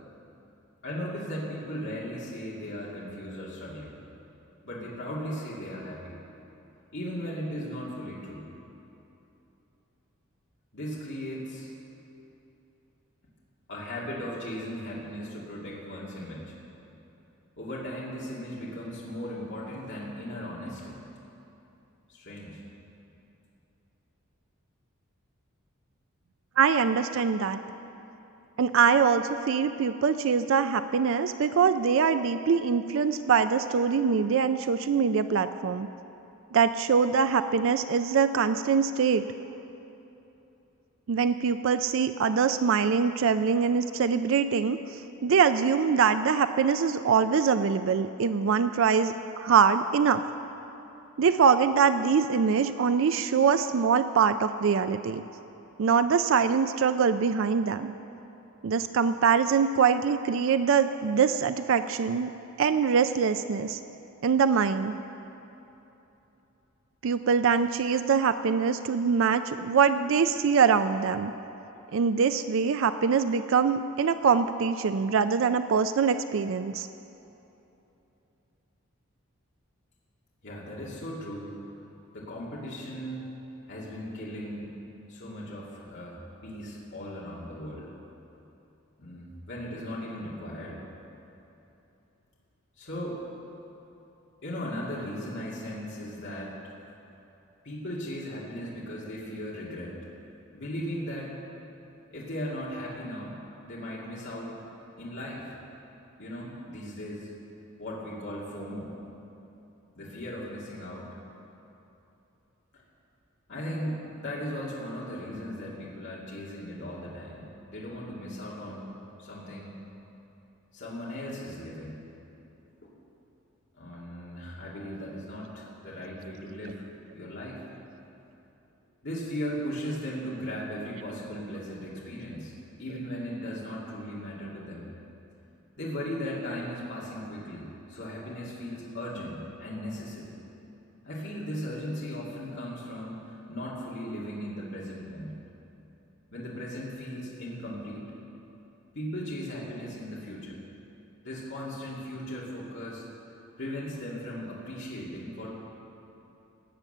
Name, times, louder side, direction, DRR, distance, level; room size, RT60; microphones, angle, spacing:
voice 1, 0.8-4.0 4.6-6.2 6.9-8.5 10.7-11.7 13.7-16.6 17.6-21.0 22.1-22.6 80.4-81.5 82.1-83.2 83.7-84.7 85.1-87.9 89.0-90.8 92.8-93.2 94.4-96.5 97.6-99.9 100.5-101.3 102.1-103.4 103.7-104.5 105.0-105.6 106.2-107.3 107.8-108.9 110.0-111.1 112.7-112.8 113.5-118.9 119.2-119.8 120.7-122.0 122.8-122.9 123.7-126.9 127.1-127.7 129.0-132.5 132.8-134.9 135.8-140.3 141.0-145.4 146.3-148.1 148.9-150.6 151.2-153.1 153.6-155.5, equal, 55° left, -6 dB, 2.4 m, -37 dB
voice 2, 26.6-27.6 28.6-35.9 36.5-39.2 41.1-44.8 45.2-50.2 51.2-55.2 55.8-57.9 58.6-62.3 62.6-63.8 64.2-65.0 67.0-71.3 71.9-76.9, right 6 dB, 65° right, 11 dB, 0.4 m, -23 dB
18.0 x 8.5 x 6.7 m, 3.0 s
head